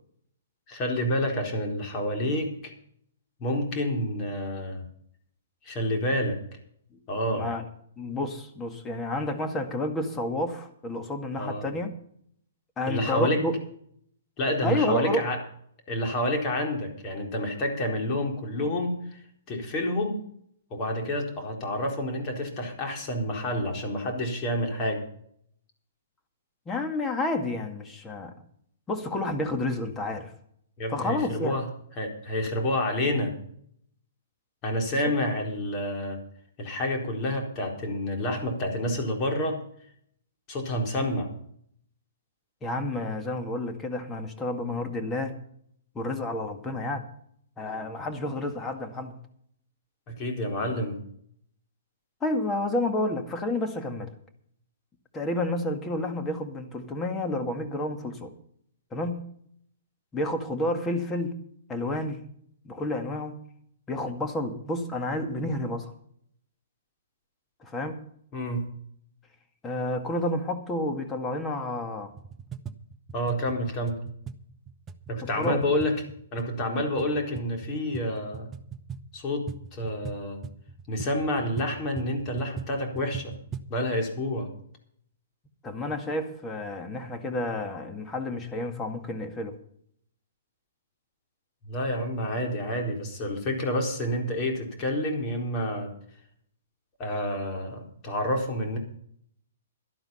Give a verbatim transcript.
خلّي بالك عشان اللي حواليك ممكن آه، خلّي بالك. آه، مع بص بص يعني عندك مثلا كباب الصواف اللي قصاد من الناحية آه، التانية. اللي انت رو... حواليك رو... لأ، ده اللي ايوه رو... حواليك رو... ع اللي حواليك عندك، يعني أنت محتاج تعمل لهم كلّهم تقفلهم، وبعد كده ت تعرّفهم إن أنت تفتح أحسن محل عشان ما حدّش يعمل حاجة. يا عم عادي يعني مش. بص كل واحد بياخد رزقه انت عارف. يا ابني فخلاص يعني. هيخربوها هي هيخربوها علينا. أنا مش سامع ال الحاجة كلّها بتاعت إن اللحمة بتاعت الناس اللي برّه صوتها مسمّع. يا عم زي ما بقول لك كده احنا هنشتغل بما يرضي الله، والرزق على ربنا يعني. آه، ما حدش بياخد رزق حد يا محمد. أكيد يا معلم. طيب ما زي ما بقول لك فخليني بس اكمل لك. تقريبا مثلا كيلو اللحمه بياخد من ثلاثمية ل اربعمية جرام فول صويا. تمام. بياخد خضار فلفل الوان بكل انواعه. بياخد بصل، بص انا عايز بنهري بصل. انت فاهم. امم آه كل ده بنحطه بيطلع لنا اه، كمل كمل. انا كنت عمال بهارات. بقول لك انا كنت عمال بقول لك ان في آه، صوت آه، مسمع للحمه، ان انت اللحمه بتاعتك وحشه بقالها اسبوع. طب ما انا شايف آه ان احنا كده المحل مش هينفع، ممكن نقفله. لا يا عم، عادي عادي، بس الفكره بس ان انت ايه تتكلم، يا اما آه تعرفهم ان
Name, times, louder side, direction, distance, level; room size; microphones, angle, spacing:
voice 1, 0.7-2.7 3.4-4.8 5.6-6.4 7.1-7.5 11.4-11.7 12.9-13.4 14.4-15.4 15.9-19.2 19.5-20.2 20.7-25.0 30.8-31.7 32.0-33.3 34.6-36.2 36.6-39.6 40.5-41.3 50.1-51.0 68.3-68.7 73.1-74.0 75.1-76.0 76.3-78.5 79.1-80.4 80.9-83.3 83.7-84.5 91.6-95.9 97.0-98.8, left 1 dB, 35° left, 4.1 m, -29 dB
voice 2, 8.0-11.9 12.8-13.6 14.6-15.2 26.7-28.3 28.9-30.3 30.9-31.5 42.6-45.3 46.0-47.1 47.6-49.1 52.2-54.1 55.1-58.3 58.9-59.3 60.1-61.4 61.7-62.2 62.7-63.4 63.9-65.9 67.6-68.0 69.6-72.1 75.4-75.6 85.6-89.6, left 1 dB, 15° left, 2.1 m, -30 dB
sound 1, 72.1-83.8, right 6 dB, 20° right, 0.9 m, -41 dB
12.5 x 12.0 x 5.7 m
figure-of-eight pair, 120°, 0 cm